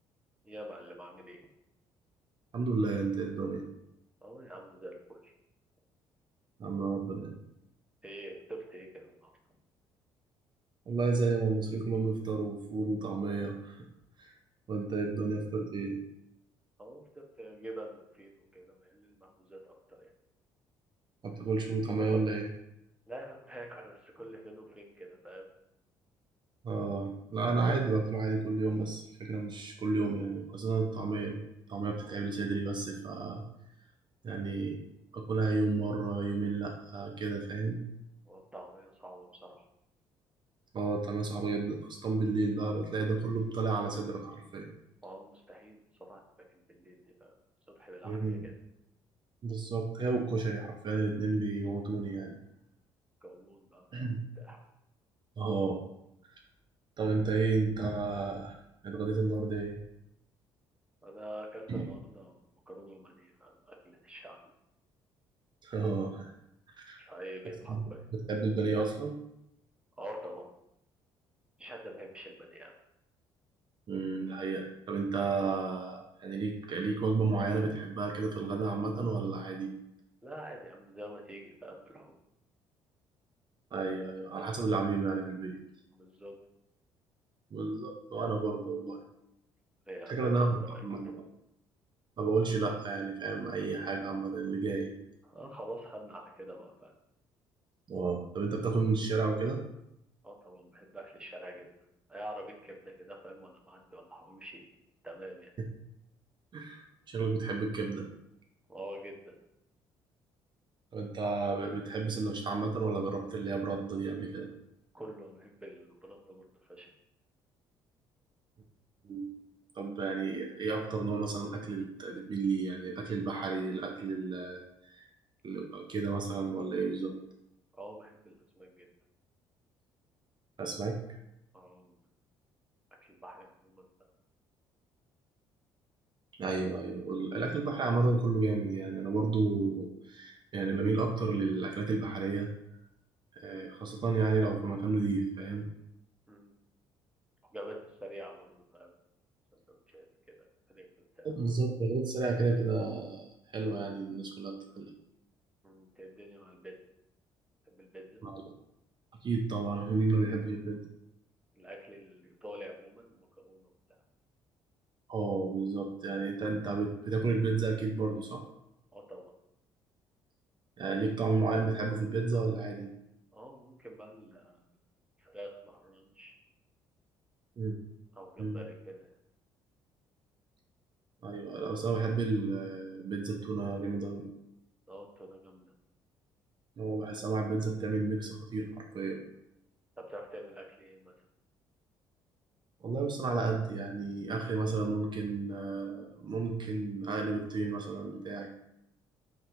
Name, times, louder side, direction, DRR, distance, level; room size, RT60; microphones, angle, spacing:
voice 1, 0.4-1.5 4.2-5.3 8.0-9.3 16.8-20.1 23.1-25.5 32.0-32.2 38.3-39.6 45.0-45.8 46.1-46.2 46.5-47.3 47.7-48.5 53.2-54.6 61.0-64.4 67.0-68.1 70.0-70.5 71.6-72.7 80.2-82.1 85.9-86.3 89.9-90.8 95.2-96.9 100.2-101.7 102.1-104.7 105.0-105.5 108.7-109.3 114.9-116.9 127.8-128.9 131.5-132.0 133.0-134.1 146.3-146.5 147.5-148.9 149.7-150.0 150.7-150.9 151.2-151.3 155.6-156.8 157.7-158.2 161.5-163.7 168.9-169.3 173.3-174.8 175.2-176.3 178.2-179.1 184.9-185.7 190.0-191.1, right 1 dB, 10° right, 1 dB, 0.8 m, -47 dB
voice 2, 2.5-3.7 6.6-7.4 10.9-13.9 14.2-14.3 14.7-16.0 21.2-22.5 26.6-31.4 31.7-33.4 34.2-34.8 35.1-37.8 40.7-44.7 48.0-48.5 49.4-52.4 53.9-54.2 55.4-55.8 57.0-58.6 58.8-59.8 61.7-61.8 65.6-66.3 66.9-67.0 67.7-67.8 68.1-69.2 73.9-79.7 83.7-85.6 87.5-89.0 90.1-91.2 92.2-94.9 97.9-99.6 106.5-108.1 110.9-114.5 119.0-119.3 119.8-125.0 125.4-127.1 130.6-131.0 136.4-142.5 143.3-145.7 151.2-154.9 158.2-158.4 159.2-160.8 165.1-168.4 170.8-172.9 177.6-177.8 178.4-178.6 181.2-184.3 186.8-189.3 192.8-198.5, right 4 dB, 40° right, 2 dB, 0.5 m, -32 dB
2.7 x 2.4 x 3.6 m, 0.80 s
hypercardioid pair, 55°, 12 cm